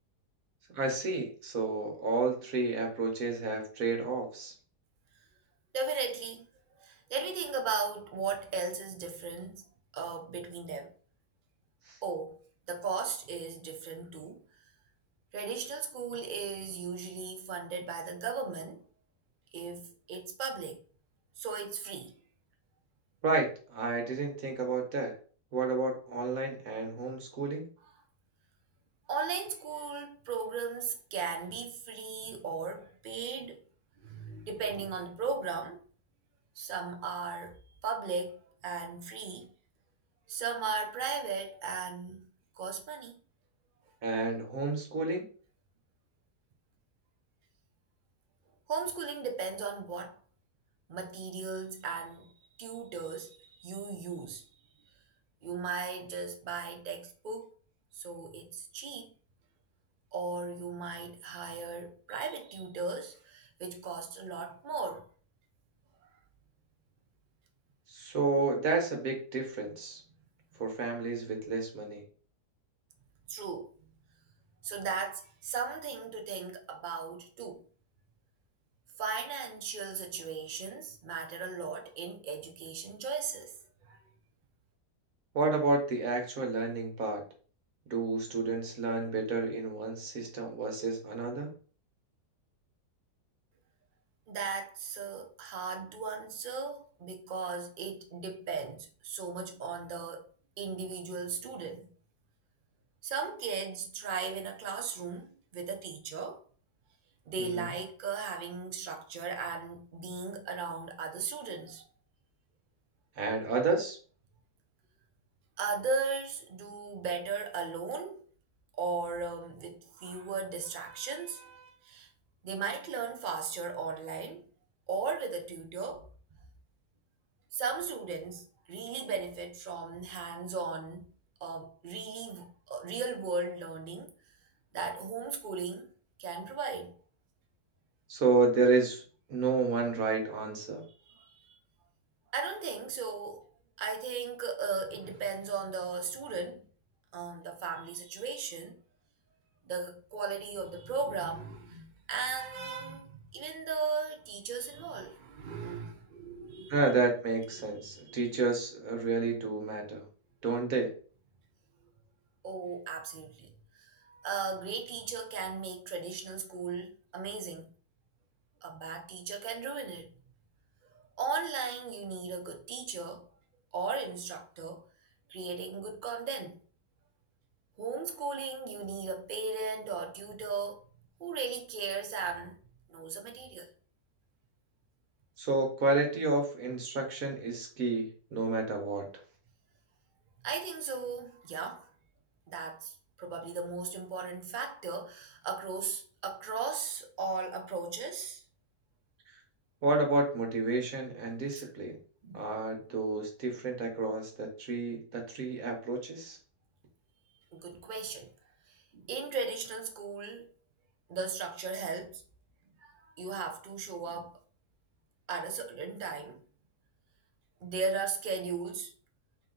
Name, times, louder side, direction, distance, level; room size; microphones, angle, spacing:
voice 1, 0.7-4.5 11.9-12.0 23.2-25.2 25.5-27.7 44.0-45.2 67.9-70.0 70.6-72.0 85.3-87.2 87.9-91.5 107.5-107.6 113.2-114.0 138.1-139.0 139.3-140.8 156.7-160.0 160.4-160.9 185.4-189.1 199.8-202.0 202.3-206.4, right 3 dB, 60° right, 1.4 m, -30 dB
voice 2, 5.7-6.4 6.8-9.6 9.9-10.9 12.0-12.4 12.7-14.4 15.3-18.8 19.5-20.8 21.4-22.2 29.1-33.6 34.0-35.8 36.6-37.6 37.8-39.5 40.3-42.3 42.6-43.2 48.7-50.2 50.9-52.3 52.6-54.5 55.4-57.5 57.9-59.1 60.1-65.1 73.3-73.9 74.6-77.6 79.0-83.6 83.8-84.0 94.3-100.3 100.6-101.9 103.0-106.4 107.3-111.8 115.6-118.2 118.8-122.1 122.4-124.4 124.9-126.1 127.5-131.0 131.4-134.1 134.7-135.9 136.2-136.9 141.1-141.6 142.3-143.5 143.8-146.6 147.1-148.8 149.7-157.0 157.5-158.2 162.4-167.6 168.6-170.1 171.2-173.3 173.7-174.8 175.3-176.6 177.8-180.8 181.2-182.5 182.9-183.7 190.4-191.9 192.5-198.4 201.5-201.6 202.2-202.4 207.5-208.3 208.7-210.5 211.1-212.2 212.8-214.3 215.3-216.4 217.6-218.9, right 5 dB, 85° right, 0.4 m, -37 dB
3.7 x 2.8 x 3.7 m
omnidirectional pair, 1.8 m